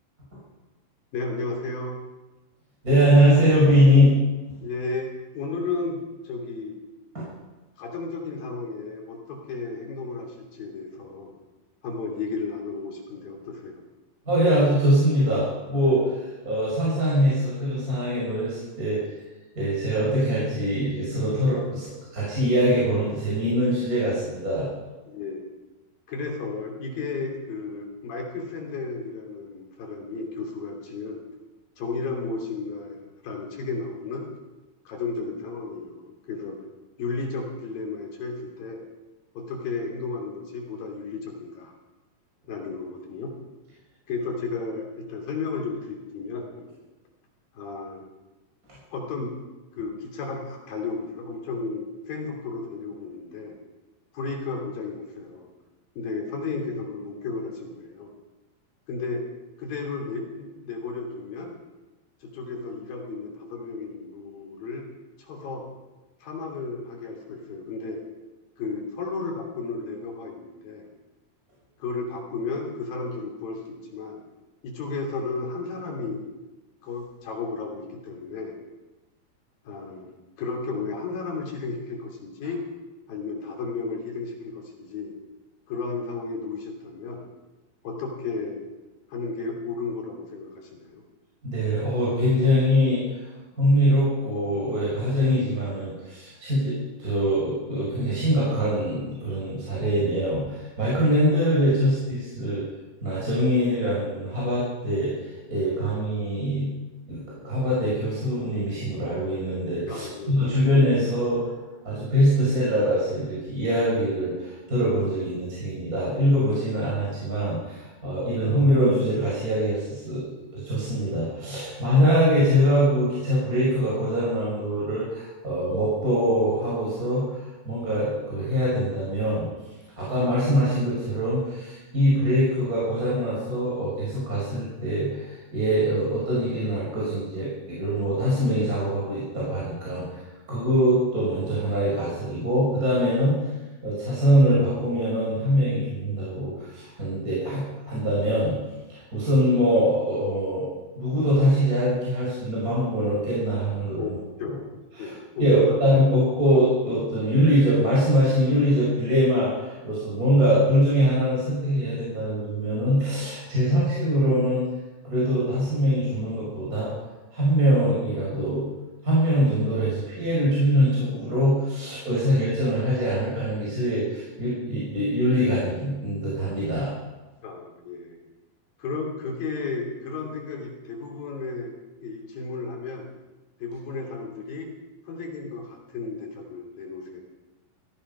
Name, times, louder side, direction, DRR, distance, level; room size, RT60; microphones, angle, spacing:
voice 1, 1.1-2.0 4.6-6.8 7.8-11.3 11.8-13.8 25.1-25.5 26.1-31.2 31.8-34.3 34.9-36.6 37.0-38.8 39.3-41.7 42.5-43.3 44.1-46.7 47.6-48.0 48.9-49.3 49.8-53.6 54.1-55.5 56.0-58.1 58.9-59.2 59.6-61.5 62.2-64.9 65.2-65.7 66.2-68.0 68.6-70.9 71.8-74.2 74.6-76.3 76.8-78.6 79.7-82.6 83.1-85.1 85.7-87.3 87.8-88.6 89.1-91.0 109.8-110.7 154.0-154.1 154.4-154.6 155.0-155.9 177.4-178.2 178.8-181.7 182.0-183.1 183.6-184.7 185.1-187.2, left 4 dB, 60° left, 0 dB, 4.6 m, -33 dB
voice 2, 2.8-4.1 7.1-7.3 14.3-16.1 16.4-19.0 19.6-24.7 91.4-93.2 93.6-96.7 97.0-102.6 103.0-106.7 107.1-111.4 111.8-129.5 130.0-140.2 140.5-143.4 143.8-148.6 148.9-150.6 151.0-154.2 154.5-154.6 155.0-164.7 165.0-166.9 167.3-168.6 169.0-176.9, equal, 20° right, -7 dB, 6.3 m, -23 dB
17.0 x 14.5 x 5.6 m, 1.1 s
omnidirectional pair, 4.6 m